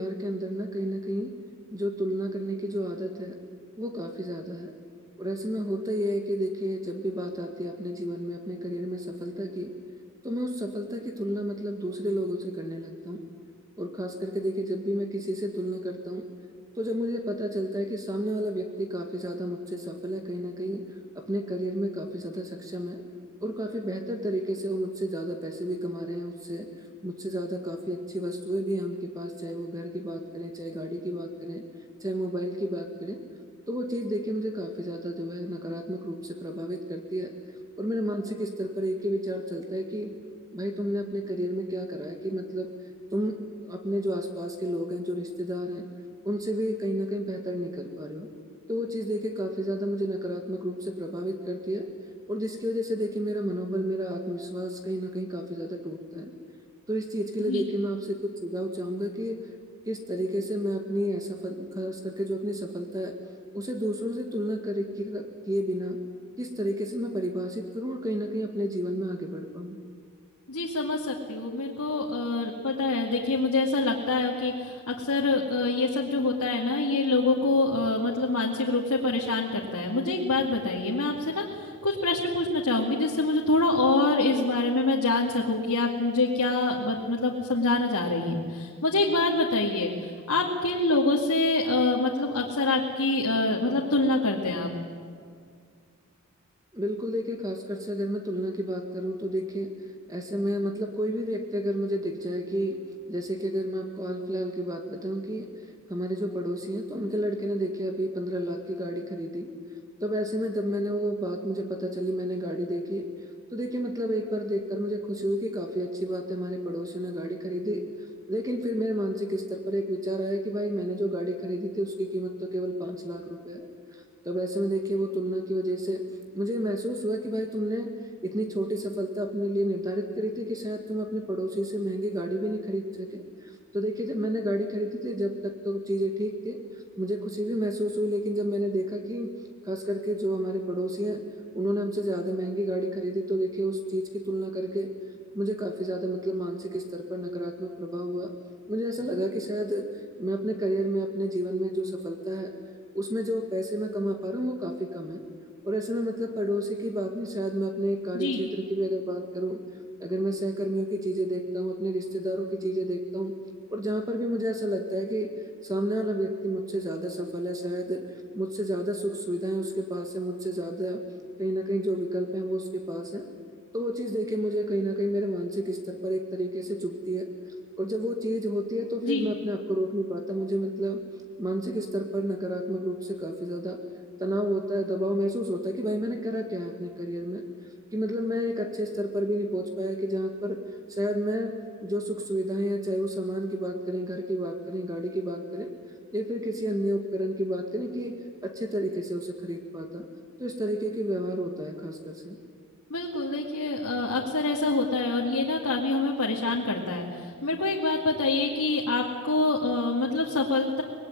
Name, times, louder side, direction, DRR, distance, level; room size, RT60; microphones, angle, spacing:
voice 1, 0.0-1.3 1.7-3.4 3.8-4.7 5.2-9.7 10.2-13.2 13.8-16.2 16.8-20.8 21.2-23.0 23.4-26.7 27.0-31.6 32.0-33.2 33.7-37.3 37.8-40.1 40.5-42.7 43.1-43.4 43.6-45.9 46.2-48.3 48.7-51.9 52.3-56.3 56.9-59.4 59.9-63.1 63.5-66.0 66.4-69.8 96.7-99.7 100.1-102.8 103.1-105.5 105.9-109.5 110.0-113.1 113.5-117.8 118.3-126.0 126.3-127.9 128.2-136.6 137.0-139.3 139.6-141.2 141.5-144.9 145.3-148.3 148.7-149.8 150.2-152.5 152.9-155.3 155.6-159.6 160.0-163.3 163.7-165.3 165.6-168.0 168.3-171.0 171.4-173.3 173.7-177.3 177.8-181.0 181.4-183.8 184.2-187.4 187.9-190.6 190.9-191.5 191.8-195.7 196.1-198.1 198.4-200.1 200.4-202.4, equal, 15° right, 4 dB, 1.9 m, -30 dB
voice 2, 70.5-94.7 158.1-158.4 179.0-179.3 202.9-207.1 207.4-210.8, left 2 dB, 85° left, -2 dB, 2.4 m, -26 dB
25.0 x 20.0 x 9.7 m, 2.1 s
head